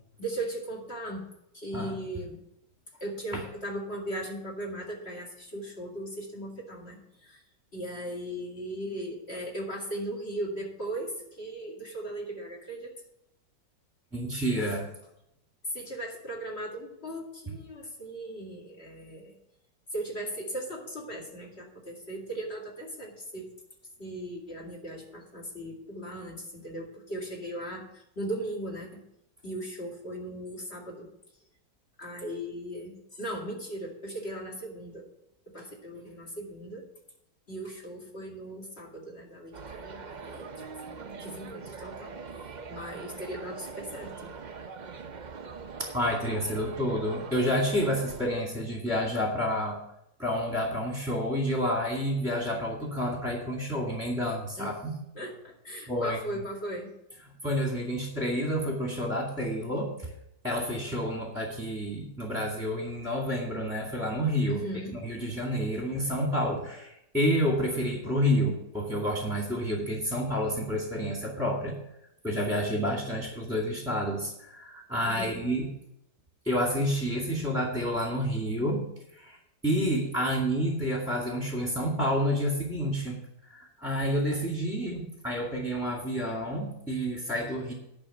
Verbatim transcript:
Deixa eu te contar Ah, que eu tinha, eu tava com uma viagem programada para ir assistir o show do System of a Down, né? E aí é, eu passei no Rio depois que do show da Lady Gaga, acredito. mentira. Se tivesse programado um pouquinho assim, é, se eu tivesse, se eu sou- soubesse, né, que ia acontecer, teria dado até certo se, se a minha viagem passasse por lá antes, entendeu? Porque eu cheguei lá no domingo, né? E o show foi no sábado. Aí, não, mentira, eu cheguei lá na segunda. Eu passei pelo Rio na segunda e o show foi no sábado, né, da Lady Gaga. Aí, tipo assim, quis ir muito total. Mas teria dado super certo. Ai, teria sido tudo. Eu já tive essa experiência de viajar pra, pra um lugar, pra um show, e de lá e viajar pra outro canto pra ir pra um show, emendando, sabe? Qual Foi. foi? Qual foi? Foi em dois mil e vinte e três, eu fui pro show da Taylor. Ela fez show no- aqui no Brasil em novembro, né? Foi lá no Rio, aqui no Uhum. Rio de Janeiro e em São Paulo. Eu preferi ir pro Rio, porque eu gosto mais do Rio do que de São Paulo, assim, por experiência própria. Eu já viajei bastante pros dois estados. Uhum. Aí eu assisti esse show da Taylor lá no Rio, e a Anitta ia fazer um show em São Paulo no dia seguinte. Aí eu decidi ir. Aí eu peguei um avião e saí do Rio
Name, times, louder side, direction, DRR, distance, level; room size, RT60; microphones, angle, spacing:
voice 1, 0.2-1.2 1.5-2.4 3.0-7.4 7.7-12.9 15.7-19.4 19.9-23.5 24.0-29.0 29.4-31.1 32.0-35.0 35.5-36.8 37.5-40.5 40.8-44.3 54.6-54.7 55.1-56.9 64.5-64.9 75.1-75.3, right 1 dB, 35° left, 0 dB, 2.6 m, -38 dB
voice 2, 14.1-14.9 45.8-49.8 50.2-54.9 55.9-56.2 57.4-60.1 60.4-64.6 64.9-71.7 72.2-75.7 76.5-78.8 79.1-79.4 79.6-83.2 83.4-87.7, equal, ahead, -1 dB, 2.0 m, -29 dB
oompah pah, 39.5-48.2, right 5 dB, 80° right, 0.4 m, -42 dB
11.0 x 5.7 x 7.9 m, 0.80 s
omnidirectional pair, 1.9 m